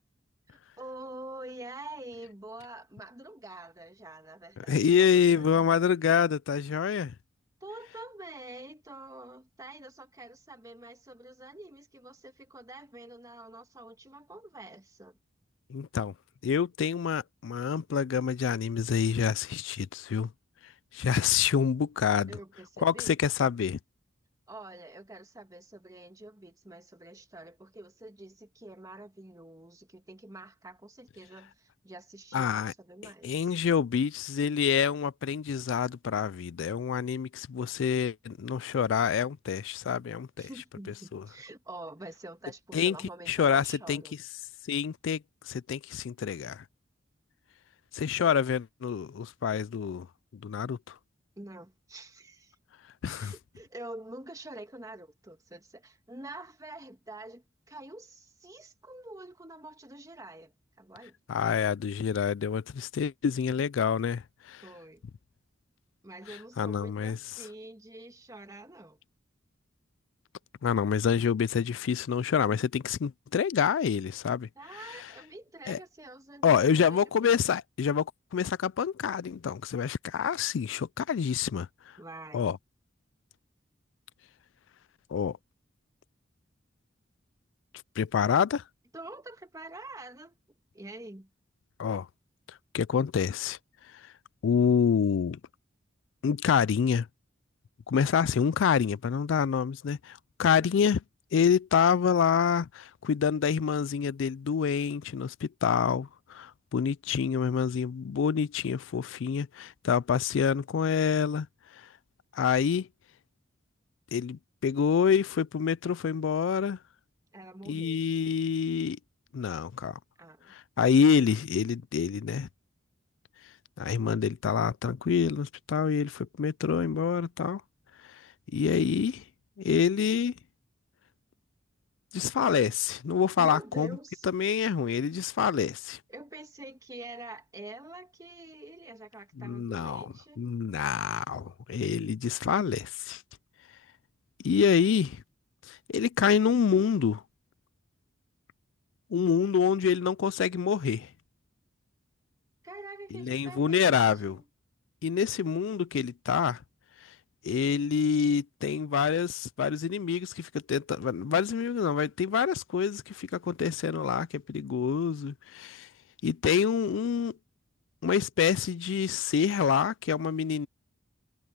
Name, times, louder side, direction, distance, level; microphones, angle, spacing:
voice 1, 0.5-5.7 7.6-15.2 22.3-23.2 24.5-33.6 40.4-44.1 48.2-48.4 51.4-52.6 53.1-61.2 64.6-65.0 66.0-69.0 74.6-77.3 82.0-82.5 88.9-90.4 90.7-91.3 100.6-100.8 117.3-118.0 120.2-120.5 133.4-134.3 136.1-140.4 152.6-154.4, right 1 dB, 20° right, 1.8 m, -46 dB
voice 2, 4.7-7.1 15.7-16.1 16.4-20.3 20.9-22.3 22.8-23.8 32.3-32.7 33.2-40.5 41.1-41.2 42.7-43.0 43.3-44.0 44.7-45.2 45.5-46.6 47.9-50.1 50.4-50.9 53.0-53.3 61.3-64.6 66.6-67.2 70.6-74.5 74.9-75.1 75.7-75.8 76.4-81.7 82.3-82.6 85.1-85.4 88.0-88.6 91.8-92.1 92.7-93.6 94.4-95.4 96.2-97.1 97.9-101.0 101.3-111.5 112.3-112.9 114.1-116.8 117.7-119.0 119.3-119.9 120.5-122.5 123.8-127.6 128.1-128.2 128.5-129.2 129.6-130.3 132.1-134.0 134.2-136.0 139.4-143.2 144.4-145.2 145.7-147.2 149.1-151.1 153.1-154.4 155.0-156.6 157.4-165.9 166.2-167.3 168.0-170.7, left 7 dB, 75° left, 0.4 m, -27 dB
head